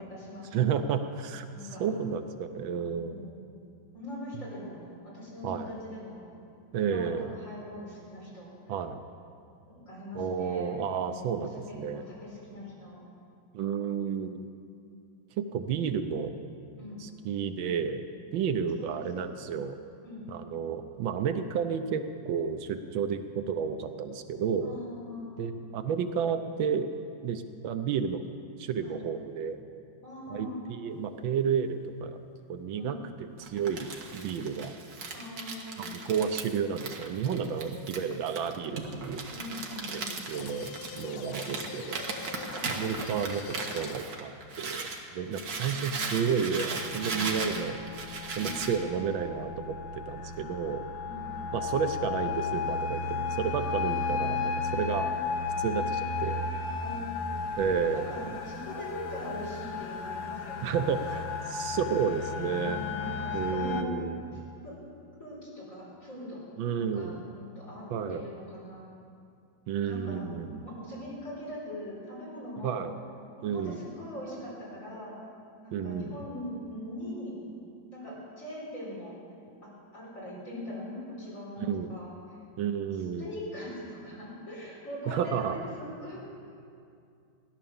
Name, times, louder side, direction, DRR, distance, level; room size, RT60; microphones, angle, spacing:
voice 1, 0.0-0.5 1.5-1.9 2.9-3.6 3.9-4.9 5.1-6.2 6.9-8.5 9.6-13.0 16.8-17.1 18.8-18.9 20.0-20.2 24.6-25.4 28.8-29.0 30.0-30.7 32.7-33.0 35.1-36.0 39.3-40.2 41.0-41.3 42.5-42.8 45.2-45.9 48.3-48.8 51.0-51.3 56.8-57.5 57.9-61.2 62.5-64.0 64.6-64.7 65.2-66.4 66.7-68.9 69.7-70.2 70.6-72.9 73.4-75.1 75.6-77.4 77.9-79.2 79.6-82.1 82.9-86.2, left 1 dB, 40° left, -6 dB, 5.2 m, -42 dB
voice 2, 0.5-3.2 5.4-5.7 6.7-7.3 8.7-9.0 10.1-12.0 13.5-14.5 15.4-16.3 17.0-18.0 18.3-19.8 20.3-24.8 25.4-26.9 27.2-28.2 28.6-29.6 30.3-32.2 32.5-33.0 33.4-34.7 35.8-39.2 39.9-40.7 40.9-42.0 42.7-44.3 44.6-44.9 45.1-47.8 48.4-50.8 51.5-55.1 55.6-56.5 57.6-58.1 60.6-62.8 63.3-64.2 66.6-67.2 67.9-68.3 69.7-70.6 72.6-72.9 73.4-73.8 75.7-76.2 81.6-81.9 82.6-83.3 85.1-85.6, right 7 dB, 80° right, 8 dB, 1.5 m, -31 dB
Crumpling crinkling, 33.4-45.0 45.3-48.8, right 4 dB, 60° right, 2.0 m, -37 dB
sound 1, 40.3-44.2, left 9 dB, 80° left, 1.4 m, -44 dB
sound 2, 46.7-63.8, left 4 dB, 60° left, 1.5 m, -34 dB
16.5 x 11.0 x 7.1 m, 2.4 s
omnidirectional pair, 2.2 m